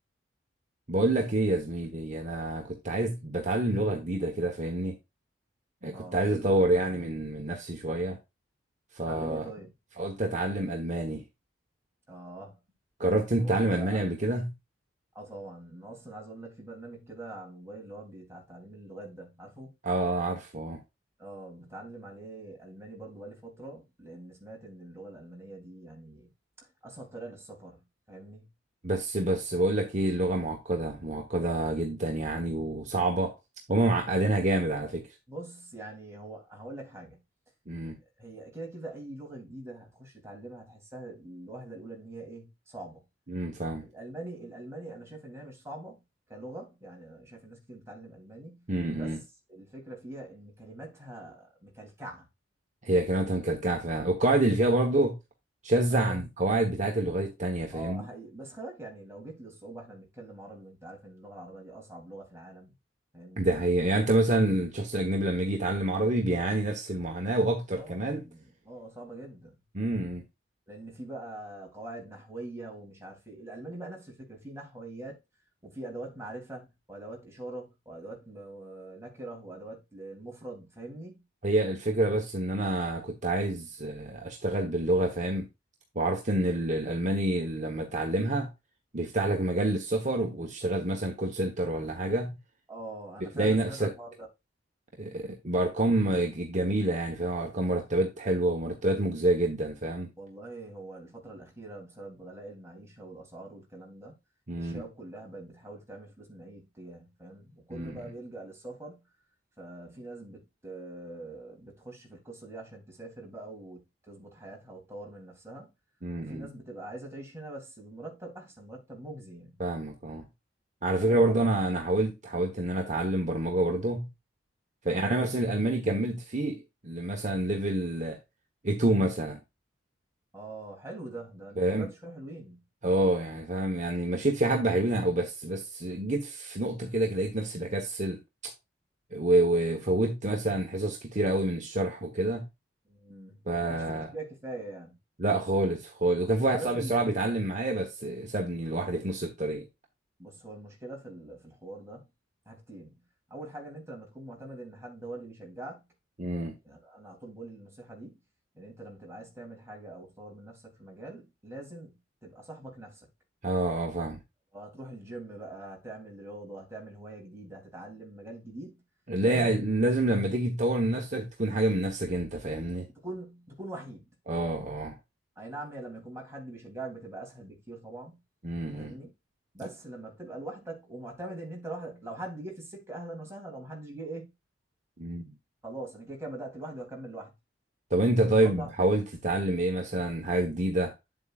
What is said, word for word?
بقول لك ايه يا زميلي، انا كنت عايز بتعلم لغة جديدة كده، فاهمني؟ يعني كنت اه. عايز اطور يعني من من نفسي شوية. ف تتعلم ايه طيب؟ فقلت اتعلم الماني. اه. جربت انت تتعلم الماني هو قبل كده؟ اه طبعا، انا اصلا عايز اقول لك في برنامج كده على الموبايل اللي هو بتاع تعليم اللغات ده، عارفه؟ اه، عارفه اه. اه، بتعلم عليه الماني برضو بقالي فتره، لان سمعت ان اللغه الالمانيه دي يعني اسهل طريقه للسفر، فاهمني؟ بس بس بقول لك ايه، اللغة معقدة معقدة جدا يعني وصعبة. هما معقدينها جامد على فكرة. بص، يعني هو هقول لك حاجه. امم. هي كده كده اي لغه جديده هتخش تتعلمها هتحسها الوهله الاولى ان هي ايه، صعبه. امم، فاهم. الالماني الالماني انا شايف ان هي مش صعبه كلغه، يعني انا شايف الناس كتير بتتعلم الماني. امم. بس الفكره فيها ان كلماتها مكلكعه. هي كلماتها مكلكعة فعلا، والقواعد اللي فيها برضو شاذة عن اه. القواعد بتاعت اللغات التانية، اه فاهمني؟ حقيقي، بس خلي بالك يعني لو جيت للصعوبه احنا بنتكلم عربي، وانت عارف ان اللغه العربيه دي اصعب لغه في العالم، فاهمني؟ ده حقيقة، يعني انت مثلا الشخص الاجنبي لما يجي يتعلم عربي بيعاني نفس المعاناة واكتر اه. كمان. اه صعبه جدا. امم. لان في بقى قواعد نحويه ومش عارف ايه. الالماني بقى نفس الفكره، في نحويات وفي ادوات معرفه وادوات اشاره وادوات م- نكره وادوات للمفرد، فاهمني؟ هي الفكرة بس ان انا كنت عايز آه، اشتغل باللغة، فاهم؟ وعرفت ان ال- الالماني لما تتعلمها بيفتح لك مجال للسفر وتشتغل مثلا كول سنتر ولا حاجة. اه انا بتلاقي فعلا سمعت الحوار نفسك ده. آه، بارقام جميلة، يعني فاهم؟ ارقام مرتبات حلوة ومرتبات مجزية جدا، فاهم؟ والله هو الفتره الاخيره بسبب غلاء المعيشه والاسعار والكلام ده، امم. الشباب كلها بقت بتحاول تعمل فلوس من اي اتجاه، فاهم؟ وكله بقى امم. بيلجأ للسفر. ففي ناس بت بتخش في القصة دي عشان تسافر بقى وتظبط حياتها وتطور من نفسها. وفي ناس امم. بتبقى عايزة تعيش هنا بس بمرتب أحسن، مرتب مجزي يعني. فاهمك اه. على فكرة فأنا برضه أنا برضو. أنا حاولت حاولت إن أنا أتعلم برمجة برضه. فيعني أنا اه. مثلا الألماني كملت فيه مثلا ليفل إيه تو مثلا. اه حلو، ده ده انت طلعت فاهم؟ شوية حلوين. اه يعني فاهم، يعني مشيت في حبة حلوين أو بس بس جيت في نقطة كده كده لقيت نفسي بكسل. و- وفوتت مثلا حصص كتيرة أوي من الشرح وكده. مم. ف ما كنتش مركز فيها كفاية يعني. لا خالص خالص، وكان في واحد عارف صاحبي الصراحة ال... بيتعلم معايا بس سابني لوحدي في نص الطريق. بص، هو المشكلة في ال... في الحوار ده حاجتين. أول حاجة إن أنت لما تكون معتمد إن حد هو اللي بيشجعك. امم. يعني انا على طول بقول النصيحه دي، ان انت لما تبقى عايز تعمل حاجه او تطور من نفسك في مجال لازم تبقى صاحبك نفسك. اه اه فاهم. هتروح الجيم بقى، هتعمل رياضه، هتعمل هوايه جديده، هتتعلم مجال جديد. اللي هي لازم لازم لما تيجي تطور من نفسك تكون حاجة من نفسك انت، فاهمني؟ تكون تكون وحيد. اه اه. اي نعم، هي لما يكون معاك حد بيشجعك بتبقى اسهل بكتير طبعا، امم. فاهمني؟ بس لما بتبقى لوحدك ومعتمد ان انت لوحدك، لو حد جه في السكه اهلا وسهلا، لو محدش جه ايه، أمم. خلاص انا كده كده بدات لوحدي وهكمل لوحدي. طب انت طيب برضه حاولت تتعلم ايه مثلا حاجة جديدة؟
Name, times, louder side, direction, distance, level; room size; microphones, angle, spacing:
voice 1, 0.9-4.9 5.8-8.2 8.9-9.5 10.0-11.2 13.0-14.5 19.8-20.8 28.8-33.3 33.7-35.1 37.7-38.0 43.3-43.9 48.7-49.2 52.8-55.2 55.6-58.0 63.4-68.2 69.7-70.2 81.4-85.5 85.9-88.5 88.9-92.4 93.2-93.9 95.0-100.1 104.5-104.8 107.7-108.0 116.0-116.5 119.6-120.3 120.8-124.1 124.8-128.2 128.6-129.4 131.6-131.9 132.8-138.5 139.1-142.5 143.5-144.1 145.2-149.6 156.2-156.5 163.4-164.2 169.1-172.9 174.3-175.0 178.4-178.9 185.0-185.3 187.9-190.9, right 1 dB, 40° right, 1.3 m, -27 dB
voice 2, 5.9-6.6 9.1-9.7 12.1-12.6 13.4-14.0 15.1-19.7 21.2-26.3 26.8-28.5 35.3-37.2 38.2-43.0 43.8-46.0 46.3-48.7 48.9-49.2 49.5-52.3 54.7-55.0 55.9-56.2 57.7-62.7 63.1-63.5 67.7-69.5 70.7-75.2 75.6-81.2 92.7-94.3 100.2-104.2 104.5-109.0 109.6-115.7 116.2-119.6 121.0-121.3 124.9-125.2 130.3-132.6 142.9-145.0 146.4-147.1 148.8-149.1 150.2-152.1 152.5-153.0 153.3-155.8 156.6-158.2 158.5-163.1 164.5-168.8 169.2-169.6 173.0-174.0 175.4-178.2 178.7-179.1 179.5-184.3 185.6-187.3 188.2-188.7, right 2 dB, 15° right, 3.2 m, -43 dB
8.9 x 7.8 x 2.5 m
head